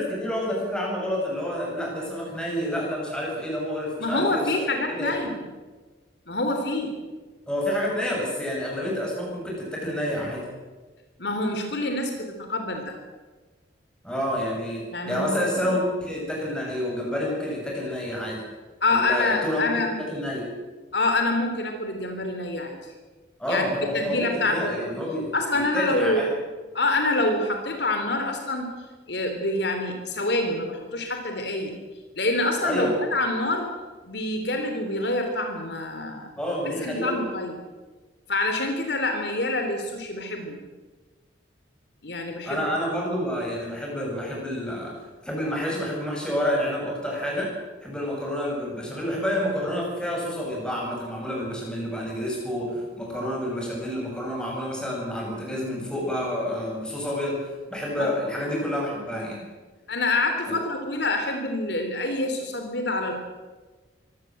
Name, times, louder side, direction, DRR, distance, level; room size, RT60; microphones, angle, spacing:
voice 1, 0.0-5.2 7.5-10.4 14.0-18.4 18.9-20.5 23.4-26.3 32.6-33.0 36.4-37.2 42.5-44.9 45.2-47.5 47.8-59.4 60.5-60.6, equal, 5° left, -2 dB, 7.9 m, -29 dB
voice 2, 4.0-5.4 6.3-6.9 11.2-12.9 14.9-15.4 18.8-20.0 20.9-22.8 23.5-23.7 23.9-25.0 25.3-26.2 26.7-28.7 29.1-31.7 32.1-33.7 34.0-36.3 36.8-37.6 38.3-40.6 42.0-42.6 58.0-58.1 59.9-63.1, left 2 dB, 60° left, 4 dB, 3.3 m, -26 dB
24.5 x 18.0 x 7.8 m, 1.3 s
head